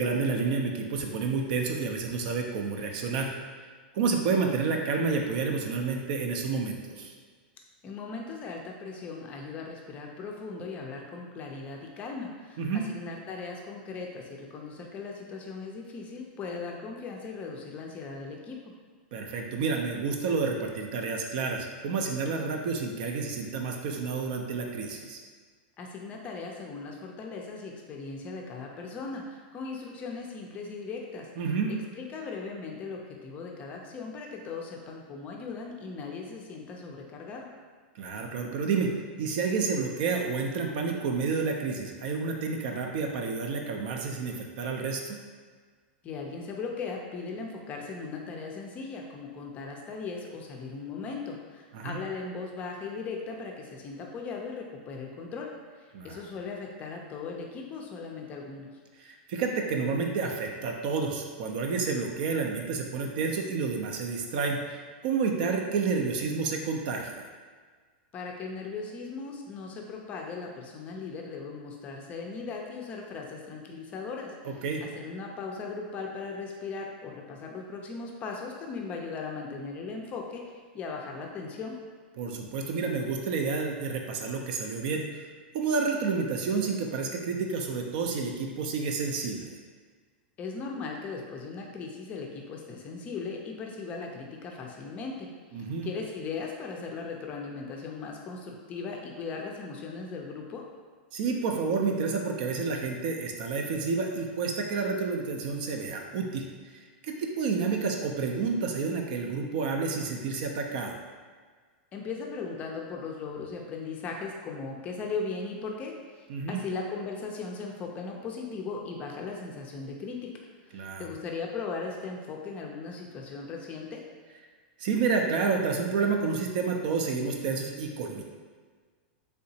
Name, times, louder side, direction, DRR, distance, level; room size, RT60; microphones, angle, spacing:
voice 1, 0.0-3.3 3.9-7.1 12.6-12.9 19.1-25.2 31.4-31.7 37.9-38.9 39.2-45.2 51.7-52.0 55.9-56.2 59.0-67.1 74.4-74.8 82.2-85.2 85.5-89.6 95.5-95.9 101.1-106.4 106.7-111.0 116.3-116.6 120.7-121.1 124.8-128.2, right 4 dB, 55° right, 2 dB, 0.5 m, -30 dB
voice 2, 7.8-18.6 25.8-31.3 31.7-37.5 46.0-55.5 55.8-58.7 68.1-80.4 80.7-81.8 90.4-95.3 95.8-100.6 111.9-120.3 120.7-124.0, left 4 dB, 25° left, 0 dB, 0.4 m, -38 dB
3.3 x 2.8 x 2.7 m, 1.5 s
supercardioid pair, 140°, 6 cm